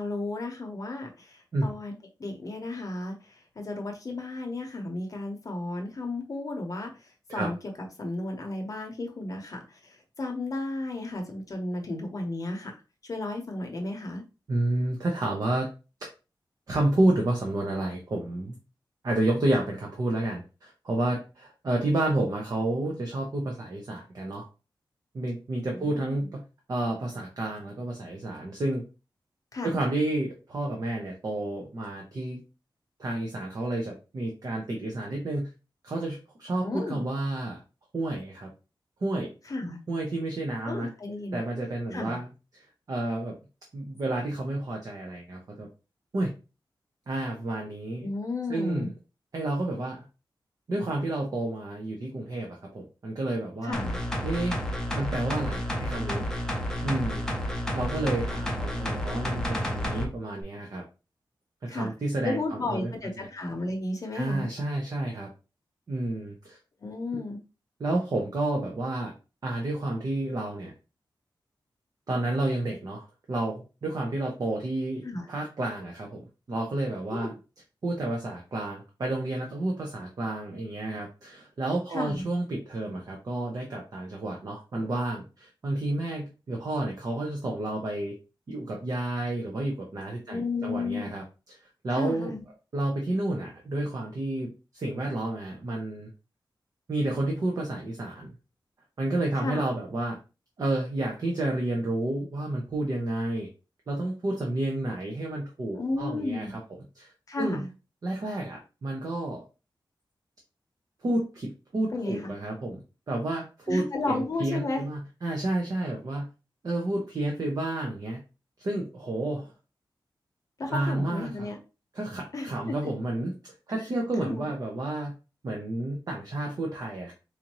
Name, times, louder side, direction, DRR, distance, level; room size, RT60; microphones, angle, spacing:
voice 1, 0.0-1.9 2.2-3.1 3.6-6.9 7.3-7.6 8.0-9.6 10.2-12.7 13.1-14.2 25.7-26.2 29.5-29.8 36.6-37.0 39.5-39.8 40.6-41.4 41.9-42.2 48.0-48.9 53.7-54.0 61.7-61.9 62.2-64.5 66.8-67.4 75.0-75.3 77.1-77.3 81.9-82.3 90.3-91.1 92.0-92.4 99.4-99.6 105.8-106.6 107.3-107.7 111.9-112.3 113.7-114.9 120.6-121.6 122.3-122.8 124.2-124.5, left 2 dB, 40° left, 3 dB, 0.8 m, -33 dB
voice 2, 14.5-15.7 16.7-18.6 19.0-24.4 25.1-26.4 26.7-28.8 29.6-32.4 33.0-35.5 35.8-37.6 37.9-38.5 39.0-39.3 39.9-40.9 41.3-42.3 42.9-43.3 43.7-45.7 46.1-46.3 47.1-48.1 48.5-48.9 49.3-50.0 50.7-53.8 54.2-54.7 54.9-56.3 56.8-57.2 57.7-60.8 61.6-62.9 63.2-63.3 64.1-65.3 65.9-66.6 67.1-67.2 67.8-69.1 69.4-70.7 72.1-76.2 76.5-77.3 77.8-88.1 88.5-91.6 91.8-92.3 92.7-96.1 96.9-98.3 99.0-100.2 100.6-103.5 103.9-106.6 106.9-107.1 107.4-107.6 108.0-109.4 111.0-112.8 113.1-116.3 116.6-118.2 118.6-119.5 120.7-121.5 121.9-125.1 125.4-127.1, right 2 dB, 45° right, 0 dB, 0.7 m, -30 dB
sound 1, 53.7-60.1 60.4-60.5, equal, 5° left, 0.6 m, -31 dB
4.3 x 2.6 x 2.9 m, 0.31 s
wide cardioid pair, 175°, 9 cm